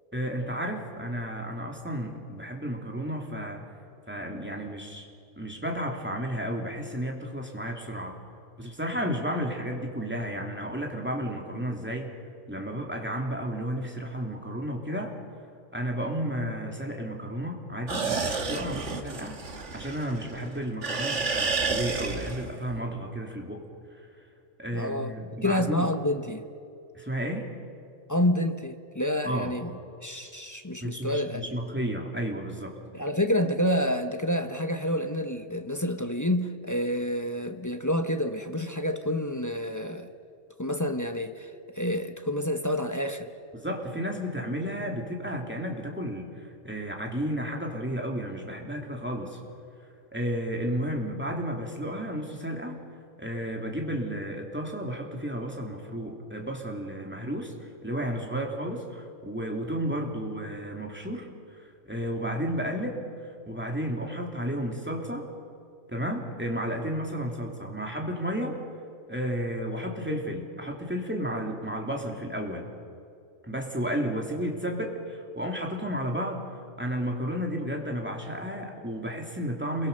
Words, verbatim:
آآ أنت عارف أنا أنا أصلًا باحب المكرونة ف ف يعني مش مش باتعب في أعملها أوي، باحس إن هي بتخلص معايا بسرعة، بس بصراحة أنا مش باعمل الحاجات دي كلّها، يعني أنا هاقول لك أنا باعمل المكرونة إزاي، لمّا بابقى جعان بقى واللي هو نِفْسي رايحة للمكرونة وكده، أنا باقوم سالق المكرونة عادي، باسلقها نُص سلقة عشان أنا مش باحب المكرونة تبقى مستوية أوي، باحب يبقى فيها مضغة كده في البُق. آآ اه في كده اسمها بعدين اندنتي. اسمها إيه؟ اندنتي اللي هي يعني آه. مش مش مش مستويه مش مش للاخر. مطهية، أيوه بالضبط. على فكره انت كده انت كده ده حاجه حلوه، لان ال- الناس الايطاليين آه، بياكلوها كده، ما بيحبوش الحاجه تكون آه، تكون مثلا يعني آه، تكون مثلا استوت على الاخر. بالضبط، في ناس بتعملها بتبقى كأنك بتاكل آآ عجينة، حاجة طرية أوي، أنا مش باحبها كده خالص. آآ المهم بعد ما باسلقها نُص سلقة، آآ باجيب ال الطاسة باحط فيها بصل مفروم، بصل مهروس اللي هو يعني صغير خالص، و وتوم برضه مبشور، آآ وبعدين باقلِّب، وبعدين باقوم حاطط عليهم الصلصة تمام، آآ معلقتين مثلًا صلصة مع حبة مَيّة، آآ وأحط فلفل، أحط فلفل مع ال مع البصل في الأول. بس واقلب واسيبه يتسبك واقوم حاططهم على بعض. انا المكرونه دي بجد انا بعشقها وبحس ان طعم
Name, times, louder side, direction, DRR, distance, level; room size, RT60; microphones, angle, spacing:
voice 1, 0.1-3.7 4.1-5.1 5.4-8.2 8.6-12.1 12.5-15.1 15.7-23.6 24.6-25.9 26.9-27.5 29.3-29.6 30.8-32.8 43.5-49.4 50.1-52.8 53.2-63.0 63.4-65.3 65.9-68.6 69.1-72.7 73.5-76.4 76.8-79.9, equal, 10° right, 0 dB, 2.8 m, -32 dB
sound 1, 17.9-20.5 20.8-22.6, right 4 dB, 70° right, 1.9 m, -30 dB
voice 2, 24.7-25.1 25.4-26.5 28.1-29.7 30.0-31.4 32.9-40.1 40.6-43.3, left 1 dB, 15° left, 6 dB, 1.0 m, -28 dB
27.5 x 23.0 x 6.8 m, 2.5 s
omnidirectional pair, 1.3 m